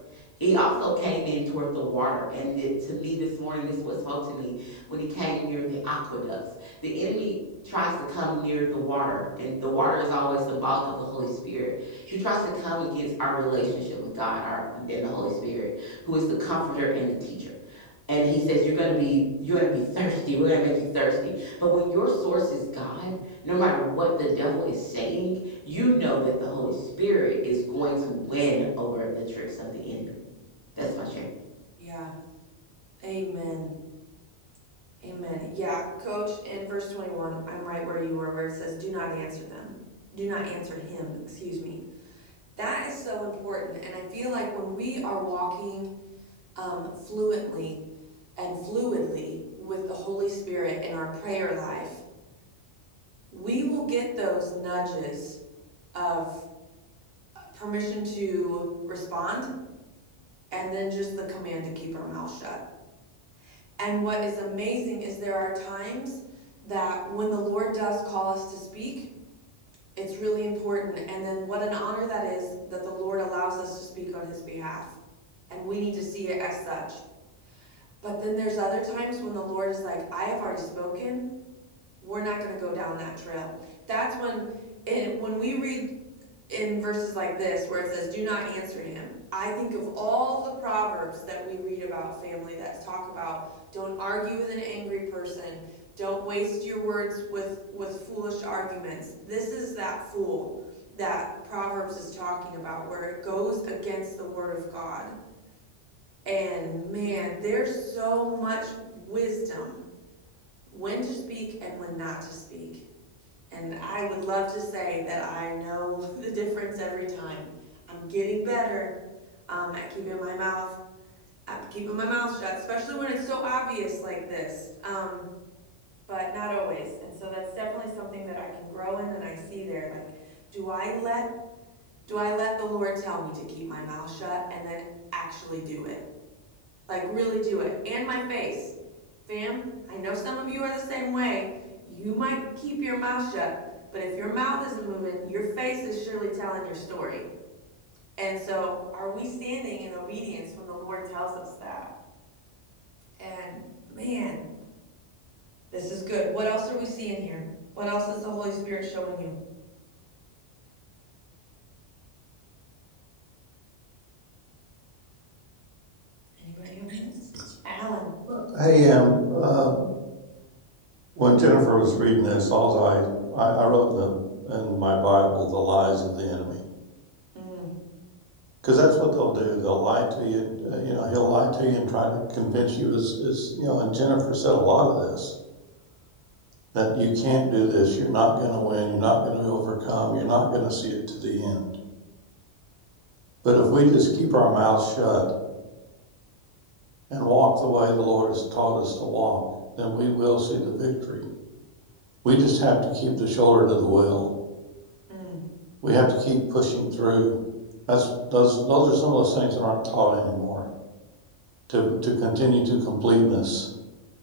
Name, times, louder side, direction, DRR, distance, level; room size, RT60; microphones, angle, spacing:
voice 1, 0.1-7.4 7.6-30.1 30.8-31.3, right 1 dB, 25° left, -8 dB, 0.5 m, -27 dB
voice 2, 31.8-32.1 33.0-33.7 35.0-39.7 40.1-41.8 42.1-42.3 42.6-45.9 46.6-47.8 48.4-52.0 53.3-55.4 55.9-56.4 57.3-59.5 60.5-62.6 63.4-66.1 66.6-69.1 70.0-74.8 75.5-77.0 77.5-81.3 82.0-84.4 84.9-85.9 86.5-100.5 100.9-105.1 106.3-109.8 110.7-112.8 113.5-117.5 117.9-118.9 119.5-120.7 121.5-125.2 126.1-130.0 130.5-131.3 132.1-134.8 135.1-136.0 136.9-138.7 139.3-141.5 141.8-143.5 143.9-147.2 148.2-151.9 153.2-154.4 155.7-157.4 157.8-159.3 166.4-167.1 167.6-168.1 177.3-177.7 205.1-205.4, right 1 dB, 55° right, -3 dB, 0.9 m, -31 dB
voice 3, 168.3-169.8 171.2-173.1 173.3-174.1 174.5-176.6 178.6-185.3 186.7-191.6 193.4-195.2 197.1-199.4 199.8-201.2 202.2-204.3 205.8-207.4 207.9-210.6 211.7-213.7, equal, 85° right, 1 dB, 1.0 m, -22 dB
2.2 x 2.1 x 3.8 m, 1.1 s
omnidirectional pair, 1.2 m